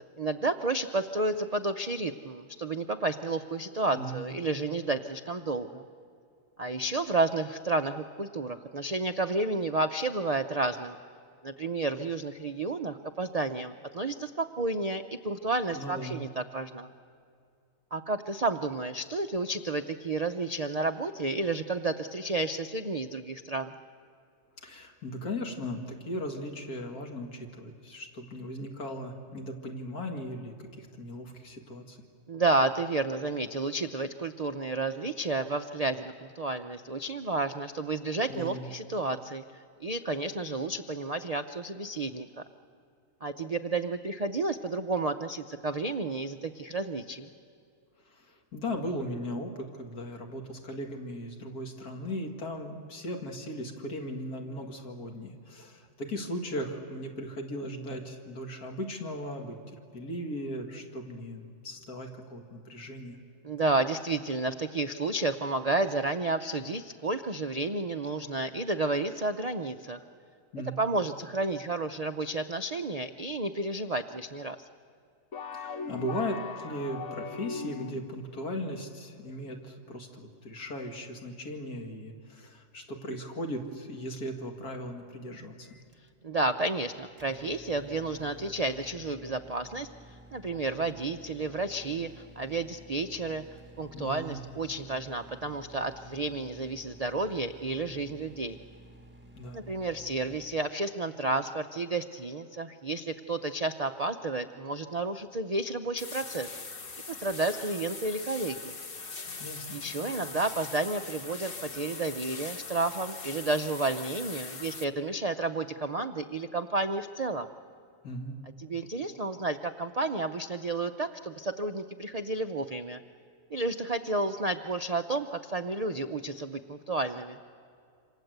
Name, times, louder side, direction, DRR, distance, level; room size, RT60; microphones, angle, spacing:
voice 1, 0.2-5.8 6.6-11.0 11.4-16.9 17.9-23.7 32.3-39.4 39.8-42.3 43.2-47.3 63.4-70.0 70.8-74.6 86.2-89.9 90.3-93.4 93.8-98.6 99.5-106.5 107.1-108.7 109.7-117.5 118.6-123.0 123.5-127.4, right 2 dB, 55° right, 8 dB, 0.4 m, -31 dB
voice 2, 3.9-4.3 15.7-16.2 24.6-32.0 38.3-38.7 48.1-63.2 70.5-70.8 75.5-85.7 93.9-94.4 99.3-99.6 109.4-109.8 118.0-118.4, equal, 75° left, 2 dB, 2.9 m, -38 dB
sound 1, 75.3-78.2, left 5 dB, 55° left, 1.4 m, -39 dB
Microwave oven, 85.6-100.7, equal, 10° right, 1.1 m, -53 dB
sound 2, 106.0-114.8, left 4 dB, 40° left, 1.2 m, -41 dB
27.0 x 26.0 x 8.0 m, 2.4 s
omnidirectional pair, 1.6 m